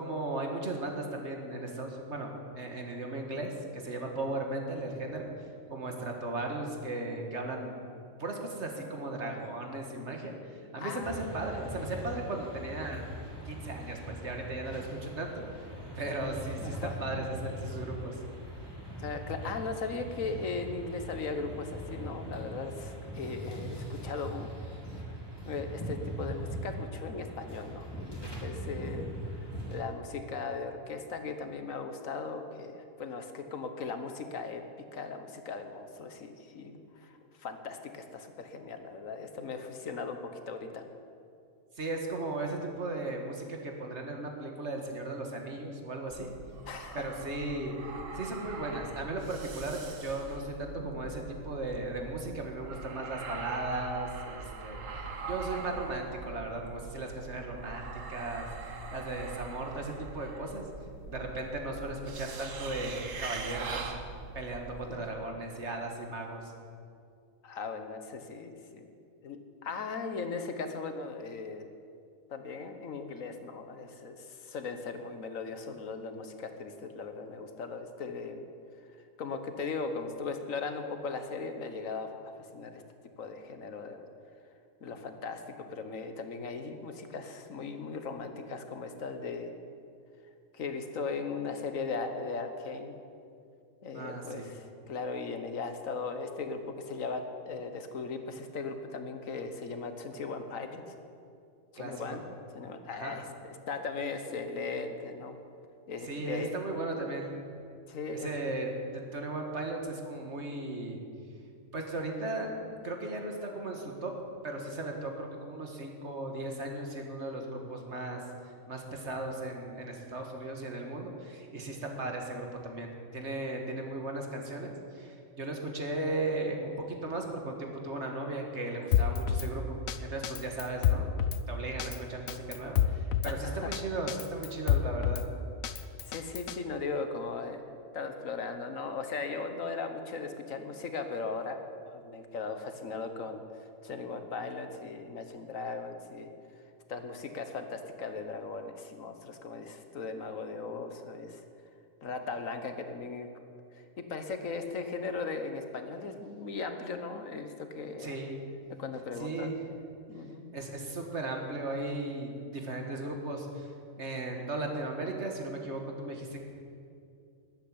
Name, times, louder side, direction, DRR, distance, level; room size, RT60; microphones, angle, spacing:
voice 1, 0.0-2.3 2.6-5.3 5.7-7.8 8.2-10.3 10.7-13.0 13.5-15.4 16.0-18.2 41.8-46.3 46.9-47.7 48.1-54.8 55.3-58.5 58.9-60.7 61.1-63.9 64.3-66.5 93.9-94.5 101.8-102.2 102.9-103.2 106.0-107.3 108.1-108.7 109.1-111.0 111.7-112.5 112.8-114.1 114.4-118.2 118.7-135.2 158.0-158.4 159.2-159.5 160.5-163.7 164.0-166.4, right 2 dB, 55° right, 2 dB, 2.1 m, -36 dB
voice 2, 10.7-11.2 16.6-16.9 19.0-24.5 24.9-25.1 25.4-34.6 34.9-40.2 40.5-40.8 46.7-47.0 64.9-65.0 67.4-68.9 69.2-71.7 72.3-78.5 79.2-82.7 83.2-84.0 84.8-89.6 90.5-93.0 93.8-100.8 101.7-102.2 102.5-105.4 105.9-106.5 107.9-108.4 133.2-133.7 136.1-137.6 137.9-141.6 141.9-143.4 143.8-146.3 146.5-146.6 146.9-151.4 152.0-153.3 153.7-153.8 154.1-158.1 158.8-159.7 160.1-160.5, left 4 dB, 75° left, 7 dB, 1.5 m, -38 dB
sound 1, 11.0-29.8, right 1 dB, 15° left, 3.1 m, -41 dB
sound 2, 46.1-65.0, right 4 dB, 70° right, 1.5 m, -42 dB
Drum kit, 128.9-129.5 129.9-130.0 130.2-131.4 131.8-132.0 132.3-133.3 133.7-133.8 134.1-135.2 135.6-136.6, left 10 dB, 90° left, 1.1 m, -27 dB
13.5 x 9.0 x 9.8 m, 2.4 s
omnidirectional pair, 1.4 m